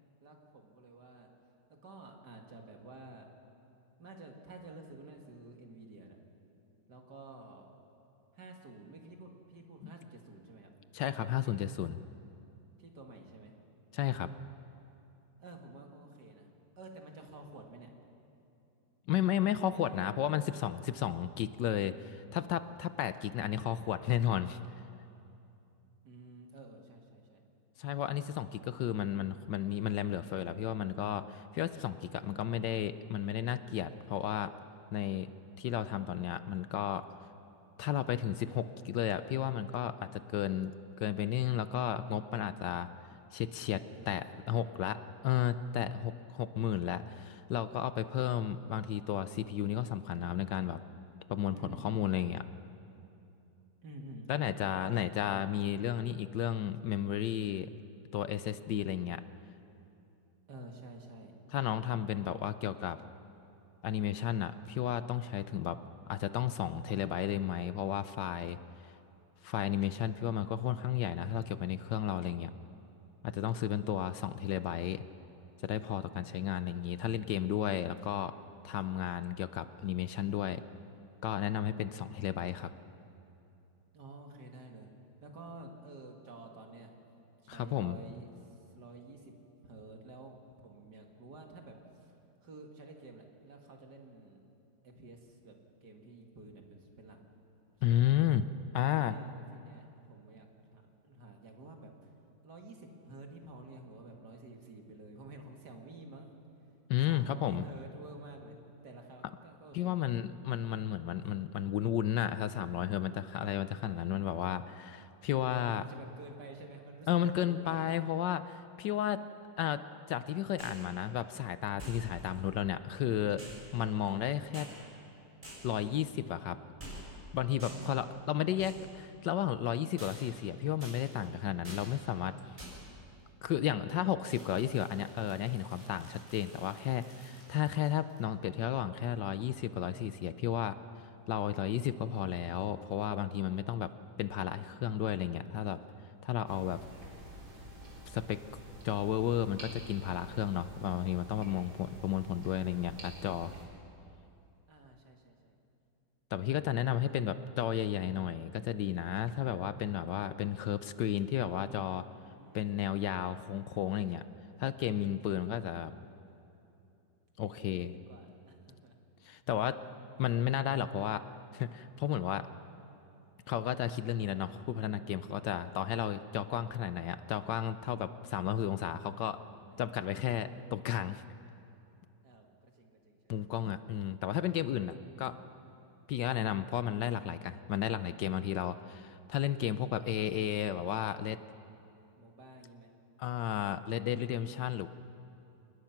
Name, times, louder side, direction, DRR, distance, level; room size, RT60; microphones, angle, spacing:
voice 1, 0.2-1.3 1.8-3.3 4.0-6.2 6.9-7.7 8.3-10.7 11.0-11.6 12.8-13.5 15.4-16.5 16.8-17.9 19.7-19.9 26.0-27.4 43.8-44.1 44.3-44.8 51.5-51.9 53.8-55.5 60.5-61.3 83.9-84.9 85.2-86.9 87.4-89.3 89.6-91.8 92.0-92.2 92.4-94.4 94.8-95.6 95.8-97.2 97.9-98.2 98.8-101.9 102.4-106.3 106.9-108.6 108.8-110.1 115.6-118.0 127.7-128.1 154.7-155.6 156.7-157.3 162.3-162.9 167.4-169.0 179.7-180.2 182.2-183.5 192.2-192.9, right 2 dB, 60° right, 2 dB, 2.6 m, -51 dB
voice 2, 10.9-12.0 13.9-14.3 19.1-24.6 27.8-34.5 34.9-37.0 37.8-42.9 43.3-45.0 45.2-50.8 51.3-51.6 51.8-52.4 54.3-57.7 58.1-59.2 61.5-63.0 63.8-65.8 66.1-68.6 69.4-72.5 73.2-75.1 75.6-78.3 78.6-80.6 81.2-82.7 87.5-88.0 97.8-98.5 98.7-99.1 106.9-107.7 109.7-115.8 117.1-119.2 119.6-119.8 120.1-123.4 123.7-124.7 125.6-126.6 127.3-132.4 133.4-140.8 141.3-143.9 144.2-145.8 146.2-146.8 148.1-148.4 148.8-153.5 156.3-162.1 162.5-164.2 164.6-165.9 167.4-167.9 169.2-169.8 170.2-171.2 171.5-172.5 173.5-179.4 179.8-181.2 183.3-185.4 186.1-191.4 193.2-194.9, left 11 dB, 75° left, 13 dB, 1.3 m, -33 dB
sound 1, 120.6-120.9 121.8-122.4 123.4-124.2 124.5-124.7 125.4-125.9 126.8-127.2 127.6-128.0 128.6-128.9 130.0-130.5 130.8-131.3 131.6-132.0 132.6-133.0 134.3-138.2, equal, 25° right, 6.5 m, -49 dB
sound 2, 146.5-153.6, equal, 85° right, 4.7 m, -49 dB
28.5 x 19.5 x 5.9 m, 2.8 s
omnidirectional pair, 2.0 m